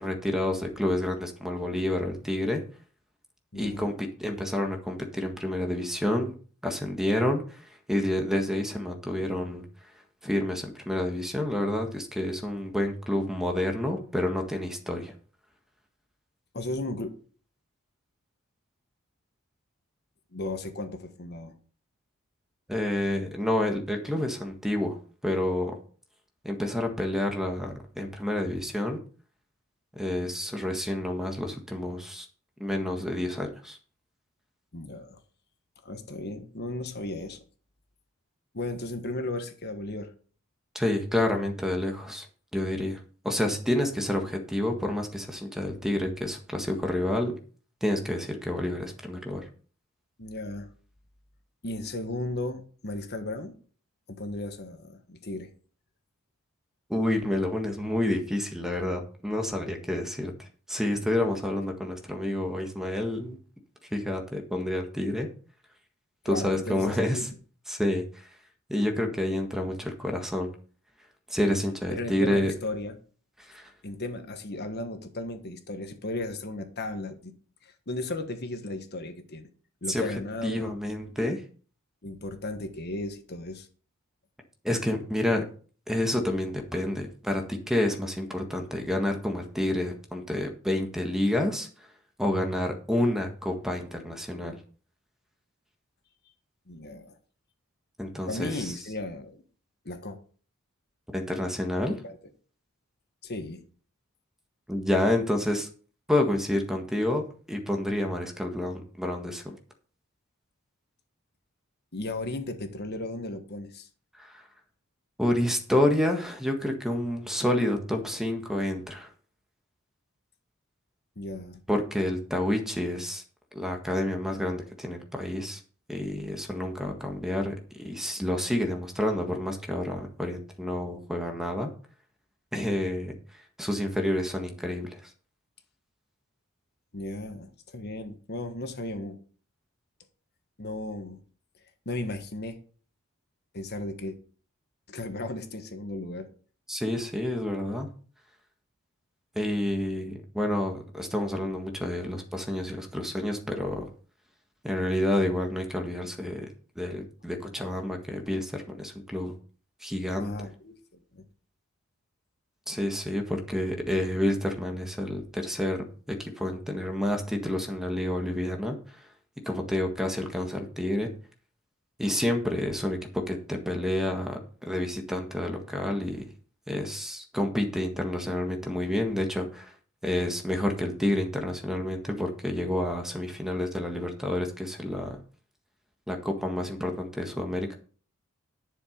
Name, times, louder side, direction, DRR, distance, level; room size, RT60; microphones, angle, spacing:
voice 1, 0.0-2.6 3.5-6.3 6.6-9.6 10.2-15.1 22.7-25.8 26.4-29.0 29.9-32.3 32.6-33.8 40.7-42.2 42.5-43.0 43.2-47.3 47.8-49.4 56.9-60.3 60.7-63.4 63.9-65.3 66.2-67.3 67.7-68.3 68.7-70.5 71.3-72.5 73.5-73.7 79.9-80.1 80.4-81.4 84.6-85.4 85.9-91.7 92.2-94.6 98.0-98.7 101.1-102.0 104.7-105.7 106.1-109.5 114.2-114.4 115.2-119.1 121.7-123.2 123.5-125.6 125.9-131.7 132.5-133.1 133.6-135.1 146.7-147.9 149.3-153.9 154.6-156.5 156.7-159.3 159.8-160.3 162.7-168.8 169.4-171.1 172.0-176.3 176.7-179.7 180.0-185.2 186.1-187.7, left 1 dB, ahead, 3 dB, 1.7 m, -29 dB
voice 2, 3.5-3.8 16.5-17.1 20.3-21.5 34.7-35.2 35.8-37.4 38.5-40.1 50.2-50.7 51.6-53.6 54.1-55.5 66.2-67.3 71.9-73.0 73.8-77.3 77.6-79.5 79.8-80.7 82.0-83.7 96.7-97.1 98.3-99.4 99.8-100.2 102.0-102.2 103.2-103.6 111.9-113.9 121.2-121.6 136.9-139.2 140.6-141.2 141.8-142.6 143.5-144.2 144.9-146.3 160.2-161.2, left 2 dB, 50° left, 7 dB, 1.4 m, -35 dB
11.0 x 7.1 x 5.2 m, 0.41 s
head